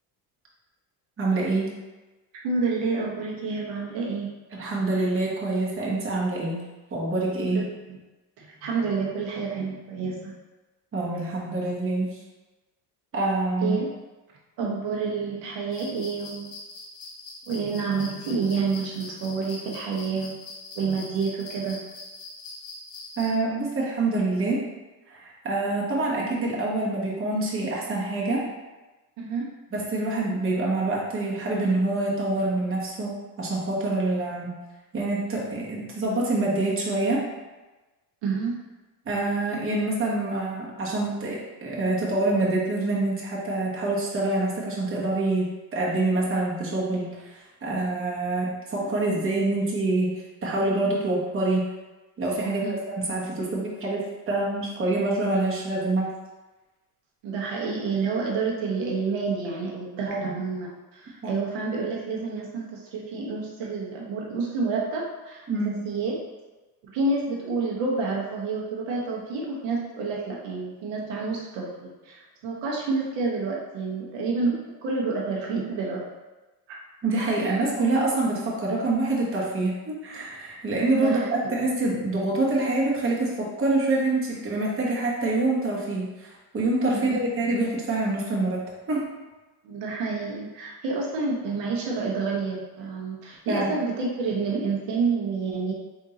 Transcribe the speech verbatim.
عاملة إيه؟ الحمد لله، اخبارك ايه؟ عامله ايه؟ الحمد لله كويسة، أنتِ عاملة إيه؟ وأخبارِك إيه؟ الحمد لله، كل حاجه تمام كويسه. طب الحمد لله. آمم، ايه اخبار الحياه ايه و- وقولي لنا عملتي ايه يعني عشان تطوري في الحياه والماديات وكده. آآ بُصّي الحمد لله. آآ طبعًا أكيد الأول ما بيكونش أحسن حاجة، مهم. بس الواحد بيبقى مع الوقت حابب إن هو يطوّر من نَفْسه عشان خاطر ال يعني ت آآ تضبّطي الماديات شوية. مهم. آآ يعني مثلًا ما عشان ت آآ تطوّري الماديات لازم إن أنتِ حتى تحاولي تشتغلي على نَفْسِك عشان تقدري تقدّمي مثلًا في شغل. آآ تفكّري إزاي إن أنتِ تحاولي برضه توفّري، لو في حاجات مم. مثلًا ساعات بتصرفي في حاجات مش قيّمة شوية ما لهاش لازمة. ده حقيقي اللي هو إدارة ال- المال يعني أو الدخل آه، عموما. صح. أيوة فعلا بيقولك لازم مثلا تصرفي نص المر... نص المرتب إمم، أساسيات. في ناس بتقول ربع رفاهيات وربع توفير، وفي ناس بتقولك لأ، يعني في ناس بتعمل نص توفير. بس متوقعش في ناس كده دلوقتي، يعني تقريبا كله بيبقى ترفيه دلوقتي. دي حقيقة الناس كلّها أصلًا بتفكّر رقم واحد الترفيه، لإن ده برضه ساعات حقيقي. تحسّي ضغوطات الحياة بتخلّيكِ تفكّري شوية إن أنتِ بتبقي محتاجة حتى يوم ترفيه، ويوم ترفيه ده مهم. بيتهيأ لي بياخد فعلًا نُص المرتب. ده حقيقي. هي أصلا المعيشة بقت غالية، فللأسف فعلًا. بتجبر إن الإنسان إن يعني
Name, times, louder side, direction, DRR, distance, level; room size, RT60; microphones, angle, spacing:
voice 1, 1.2-1.8 4.6-6.6 6.9-7.6 10.9-12.1 13.1-13.8 14.6-14.7 23.2-24.7 25.1-28.5 29.7-34.5 34.9-37.3 39.1-50.1 50.4-51.7 52.2-56.1 60.1-60.2 65.5-65.8 77.0-89.1 93.5-93.7, right 2 dB, 30° right, -4 dB, 1.1 m, -26 dB
voice 2, 2.4-4.3 7.5-8.0 8.4-10.3 13.6-13.9 14.6-16.5 17.5-20.4 20.8-21.8 29.2-29.5 38.2-38.6 52.5-52.8 57.2-66.2 66.8-76.0 76.7-76.8 81.0-81.3 86.9-87.2 89.6-95.7, right 4 dB, 70° right, -3 dB, 0.9 m, -29 dB
sound 1, 15.7-23.4, left 3 dB, 50° left, 1.2 m, -42 dB
3.6 x 2.7 x 3.9 m, 1.2 s
supercardioid pair, 100°, 46 cm